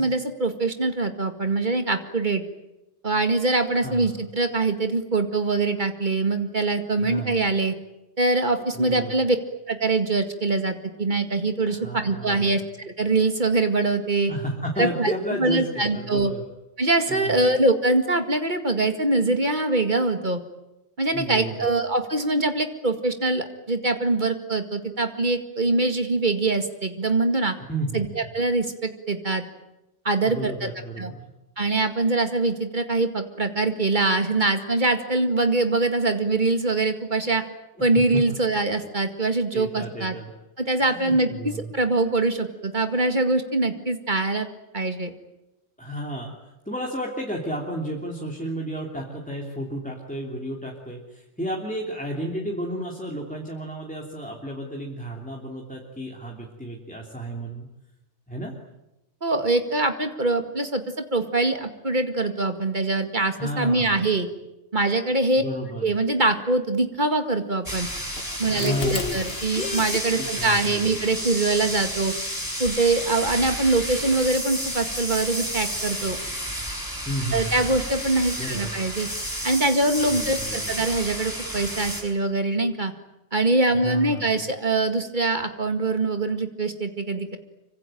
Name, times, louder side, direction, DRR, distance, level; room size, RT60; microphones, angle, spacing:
voice 1, 0.0-2.4 3.0-7.7 8.2-9.4 9.7-14.3 14.8-15.1 15.4-16.3 16.8-20.4 21.0-27.5 27.9-28.1 28.3-29.4 30.0-30.7 31.0-31.1 31.6-37.4 37.8-40.2 40.6-44.5 44.7-45.1 59.2-64.3 64.7-65.4 65.8-67.9 68.4-72.1 72.6-76.2 77.3-79.1 79.4-82.9 83.3-87.4, right 2 dB, 40° right, 7 dB, 2.2 m, -23 dB
voice 2, 7.0-7.5 8.7-9.2 11.7-12.5 14.3-16.4 17.1-17.4 21.1-21.5 27.7-28.2 30.2-31.3 38.1-38.2 39.5-40.3 40.8-41.7 45.8-46.3 46.6-57.7 58.3-58.5 63.2-64.1 65.4-65.9 68.5-69.3 70.1-70.8 77.0-77.5 78.4-78.7 80.1-80.7 83.7-84.4, right 1 dB, 5° left, 0 dB, 3.2 m, -32 dB
sound 1, 67.7-82.0, equal, 15° right, 6.1 m, -31 dB
sound 2, 68.2-70.0 72.6-72.9 73.4-74.2, left 6 dB, 55° left, 1.6 m, -33 dB
25.5 x 24.5 x 9.2 m, 0.94 s
omnidirectional pair, 1.2 m